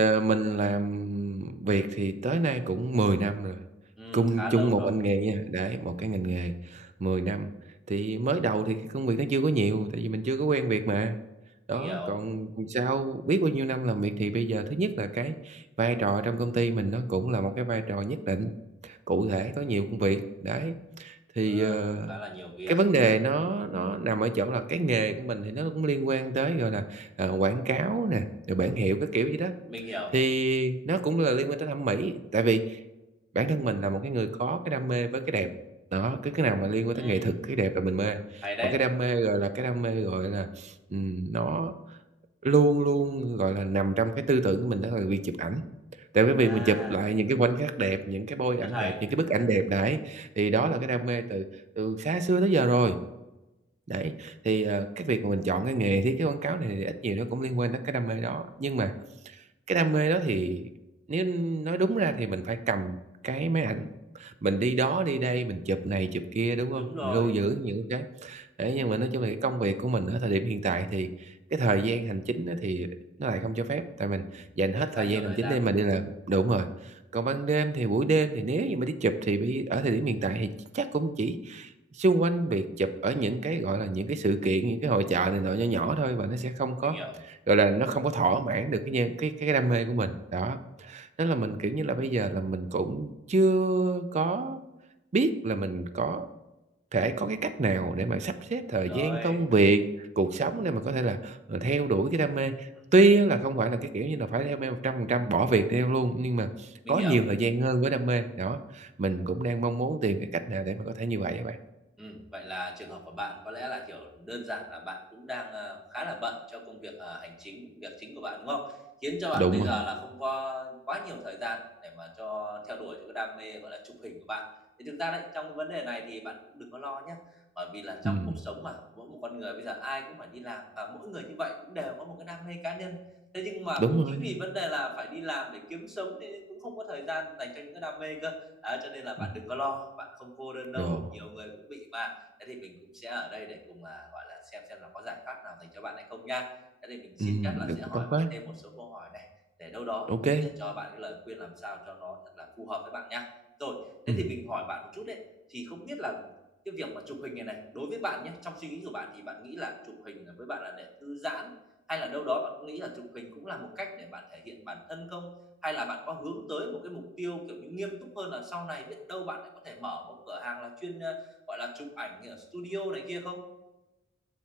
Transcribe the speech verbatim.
Ờ, mình làm việc thì tới nay cũng mười năm rồi, Ừm, cung khá chung lâu một rồi. ngành nghề nha, đấy, một cái ngành nghề mười năm. Thì mới đầu thì công việc nó chưa có nhiều, tại vì mình chưa có quen việc mà. Mình Đó, hiểu. còn sau biết bao nhiêu năm làm việc thì bây giờ thứ nhất là cái vai trò trong công ty mình nó cũng là một cái vai trò nhất định, cụ thể có nhiều công việc, đấy. Thì, Ừm, ờ, khá là nhiều cái việc. vấn đề nó nó nằm ở chỗ là cái nghề của mình thì nó cũng liên quan tới, gọi là, ờ, quảng cáo nè, rồi bảng hiệu các kiểu vậy đó, Mình hiểu. thì nó cũng là liên quan tới thẩm mỹ. Tại vì bản thân mình là một cái người có cái đam mê với cái đẹp, đó, cái cái nào mà liên quan tới nghệ thuật, Ừm, cái đẹp là mình mê. hay Mà cái đấy. đam mê, gọi là, cái đam mê, gọi là, ừm, nó luôn luôn, gọi là, nằm trong cái tư tưởng của mình đó là việc chụp ảnh. Tại bởi vì mình chụp À, lại những cái khoảnh khắc đẹp, những cái bôi rất ảnh đẹp, hay. những cái bức ảnh đẹp, đấy, thì đó là cái đam mê từ từ xa xưa tới giờ rồi. Đấy, thì, ờ, cái việc mà mình chọn cái nghề thiết kế quảng cáo này thì ít nhiều nó cũng liên quan đến cái đam mê đó. Nhưng mà cái đam mê đó thì nếu nói đúng ra thì mình phải cầm cái máy ảnh, mình đi đó đi đây, mình chụp này chụp kia, đúng Đúng hông? Mình lưu rồi. giữ những cái đấy, nhưng mà nói chung là cái công việc của mình ở thời điểm hiện tại thì cái thời gian hành chính á thì nó lại không cho phép, tại mình dành hết Khá thời nhiều gian hành thời chính để gian. mà đi làm đúng rồi. Còn ban đêm thì buổi đêm thì nếu như mà đi chụp thì bây ở thời điểm hiện tại thì ch chắc cũng chỉ xung quanh việc chụp ở những cái, gọi là, những cái sự kiện, những cái hội chợ này nọ nho nhỏ thôi và nó sẽ không Mình có, hiểu. gọi là, nó không có thỏa mãn được cái nha cái cái đam mê của mình, đó. Nên là mình, kiểu như là, bây giờ là mình cũng chưa có biết là mình có thể có cái cách nào để mà sắp xếp thời gian Rồi. công việc, cuộc sống để mà có thể là, ờ, theo đuổi cái đam mê. Tuy á là không phải là cái kiểu như là phải đam mê một trăm phần trăm bỏ việc theo luôn, nhưng mà Mình có nhiều hiểu. thời gian hơn với đam mê, đó. Mình cũng đang mong muốn tìm cái cách nào để mà có thể như vậy á bạn. Ừm, vậy là trường hợp của bạn có lẽ là, kiểu, đơn giản là bạn cũng đang, a, khá là bận cho công việc, ờ, hành chính, việc chính của bạn, đúng không? Khiến cho bạn Đúng bây rồi, giờ là không có quá nhiều thời gian để mà cho theo đuổi cho cái đam mê, gọi là, chụp hình của bạn. Thì thực ra đấy, trong cái vấn đề này thì bạn cũng đừng có lo nhé, bởi vì là trong cuộc ừm, sống mà, mỗi một con người bây giờ ai cũng phải đi làm và mỗi người như vậy cũng đều có một cái đam mê cá nhân. Thế nhưng mà đúng cũng rồi, chính vì vấn đề là phải đi làm để kiếm sống nên cũng không có thời gian dành cho những cái đam mê cơ. Á, cho nên là bạn đừng ừm, có lo, bạn không cô đơn đâu, rồi, nhiều người cũng bị mà. Thế thì mình cũng sẽ ở đây để cùng, à, gọi là, xem xem là có giải pháp nào dành cho bạn hay không nha. Thế thì mình xin phép ừm, là được sẽ tốt hỏi bạn quá. thêm một số câu hỏi này, để đâu đó Ô mình kê, có thể cho bạn cái lời khuyên làm sao cho nó thật là phù hợp với bạn nha. Rồi, thế thì ừm, mình hỏi bạn một chút đấy, thì không biết là cái việc mà chụp hình này này, đối với bạn nhé, trong suy nghĩ của bạn thì bạn nghĩ là chụp hình là với bạn là để thư giãn, hay là đâu đó bạn có nghĩ là chụp hình cũng là một cách để bạn thể hiện bản thân không? Hay là bạn có hướng tới một cái mục tiêu, kiểu như, nghiêm túc hơn là sau này biết đâu bạn lại có thể mở một cửa hàng là chuyên, ơ, gọi là, chụp ảnh ở studio này kia không?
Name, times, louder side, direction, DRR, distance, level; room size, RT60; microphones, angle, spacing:
voice 1, 0.0-3.6 4.1-7.5 7.9-11.2 11.7-18.5 18.8-22.1 22.7-29.5 30.1-32.8 33.3-35.5 35.9-38.4 38.7-41.7 42.4-45.6 46.1-51.4 51.8-53.0 53.9-58.9 59.7-60.7 61.1-63.0 63.2-63.9 64.2-71.1 71.5-72.9 73.2-81.7 82.0-87.0 87.5-94.6 95.1-96.3 96.9-111.6 119.4-119.7 128.0-128.4 133.8-134.4 140.8-141.0 147.2-148.3 150.1-150.5 154.1-154.2, right 3 dB, 40° right, 11 dB, 0.4 m, -27 dB
voice 2, 4.0-4.9 11.7-12.2 21.4-21.8 22.1-22.8 29.7-30.1 36.9-37.3 38.4-38.8 46.4-47.0 48.6-49.0 66.8-67.3 74.3-74.4 74.8-75.6 86.8-87.2 98.7-99.4 106.8-107.2 112.0-124.5 124.8-133.0 133.3-138.4 138.6-142.1 142.4-146.5 146.8-149.3 149.6-150.1 150.4-153.3 153.6-153.8 154.1-155.2 155.5-156.2 156.6-161.5 161.9-165.3 165.6-173.4, equal, 5° right, 0 dB, 1.0 m, -38 dB
7.4 x 4.2 x 4.4 m, 0.97 s
head